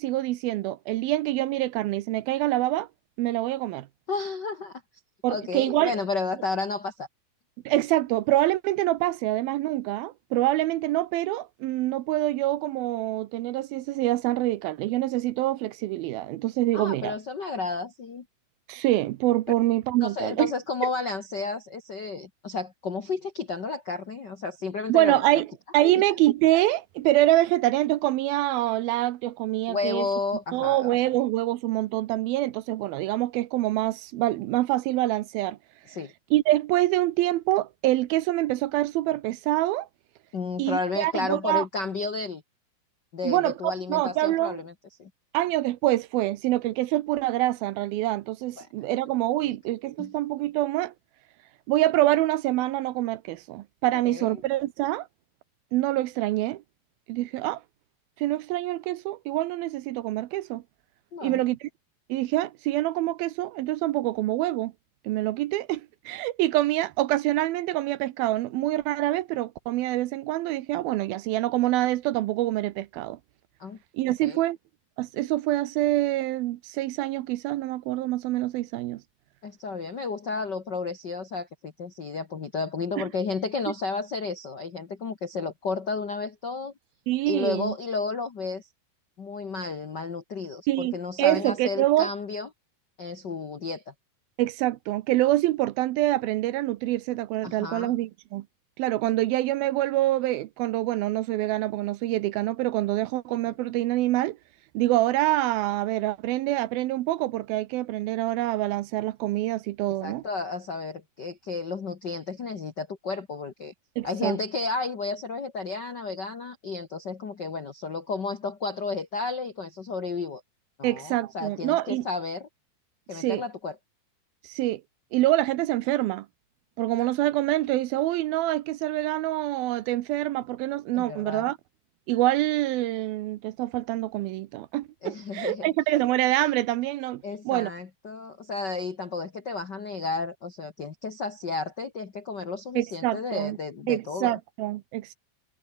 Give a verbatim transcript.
sigo diciendo, el día en que yo mire carne y se me caiga la baba, me la voy a comer. Porque Okey, igual bueno, pero hasta ahora no pasa. exacto, probablemente no pase, además nunca, probablemente no, pero mm, no puedo yo como tener así esas ideas tan radicales. Yo necesito flexibilidad. Entonces digo, Ah, pero mira, eso me agrada, sí. sí, por, por mi paz No sé, mental. entonces, ¿cómo balanceas ese? O sea, ¿cómo fuiste quitando la carne? O sea, simplemente Bueno, lo lo ahí, ahí quitaste. me quité, pero era vegetariana, entonces comía lácteos, comía queso, Huevo, no, ajá, huevos, huevos un montón también, entonces bueno, digamos que es como más, bal- más fácil balancear. sí. Y después de un tiempo, el queso me empezó a caer súper pesado Mm, y dije, probablemente, ay, claro, voy por a, el cambio del de de bueno, tu no, no, te alimentación, hablo probablemente sí. años después fue, sino que el queso es pura grasa en realidad, entonces Bueno, era como, uy, el queso está un poquito más, voy a probar una semana no comer queso. Para mi okey. sorpresa, no lo extrañé. Y dije, ah, si no extraño el queso, igual no necesito comer queso. Y me lo No, quité. Y dije, ah, si ya no como queso, entonces tampoco como huevo. Y me lo quité. Y comía, ocasionalmente comía pescado. no- Muy rara vez, pero comía de vez en cuando. Y dije, ah, bueno, ya si ya no como nada de esto, tampoco comeré pescado. ah, Y así okey. fue. As- Eso fue hace seis años quizás, no me acuerdo, más o menos seis años. Está bien, me gusta lo progresivo, o sea, que fuiste así de a poquito, de a poquito, porque hay gente que no sabe hacer eso, hay gente como que se lo corta de una vez todo y luego, Sí, y luego los ves muy mal, malnutridos, porque sí, no saben eso, que hacer el luego cambio en su dieta. exacto, que luego es importante aprender a nutrirse, tal cual, tal cual Ajá, has dicho. Claro, cuando ya yo me vuelvo, ve- cuando, bueno, no soy vegana porque no soy ética, ¿no? Pero cuando dejo de comer proteína animal, digo, ahora, a ver, aprende, aprende un poco porque hay que aprender ahora a balancear las comidas y todo, ¿no? exacto, a, a saber que, que los nutrientes que necesita tu cuerpo, porque hay gente Exacto, que, ay, voy a ser vegetariana, vegana, y entonces como que, bueno, solo como estos cuatro vegetales y con eso sobrevivo. No, o sea, exacto. tienes No, que y saber que meterla a sí, tu cuerpo. sí. Y luego la gente se enferma. Porque como no sabe comer, entonces dice, uy, no, es que ser vegano te enferma, ¿por qué no? Es No, verdad. ¿verdad? Igual te está faltando comidita. Hay gente que se muere de hambre también, ¿no? Bueno, Exacto, o sea, y tampoco es que te vas a negar, o sea, tienes que saciarte y tienes que comer lo suficiente de, exacto, de, de todo. exacto, exacto.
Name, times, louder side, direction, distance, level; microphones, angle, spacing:
voice 1, 0.0-2.9 3.2-3.9 5.2-5.9 7.7-17.1 18.7-20.5 24.9-25.5 25.7-30.1 30.5-35.6 36.3-39.9 40.6-41.6 43.2-44.6 45.3-50.9 51.7-55.1 55.7-56.6 57.1-57.6 58.2-60.6 61.2-61.7 62.1-64.7 65.0-73.2 73.9-74.6 75.0-79.0 83.0-83.1 87.1-87.7 90.7-92.1 94.4-98.4 98.8-104.4 104.7-110.2 114.0-114.4 120.8-122.1 123.1-123.4 124.4-124.8 125.1-126.3 126.8-131.6 132.1-137.7 142.8-143.6 143.9-145.1, right 16 dB, 75° right, 2.5 m, -25 dB
voice 2, 4.1-4.8 5.3-7.1 16.7-18.2 20.0-25.2 25.8-26.0 29.7-30.9 35.9-36.1 40.3-42.4 43.1-44.7 45.0-45.1 48.6-48.7 49.4-49.6 50.0-50.1 53.9-54.4 61.1-61.5 73.6-73.8 74.2-74.4 79.4-86.7 87.3-88.7 89.2-92.5 93.0-93.9 97.4-97.9 103.5-103.6 110.0-113.7 114.0-120.4 120.8-122.5 123.1-123.7 130.9-131.5 135.0-135.7 137.2-144.4, left 4 dB, 55° left, 1.2 m, -32 dB
omnidirectional pair, 4.5 m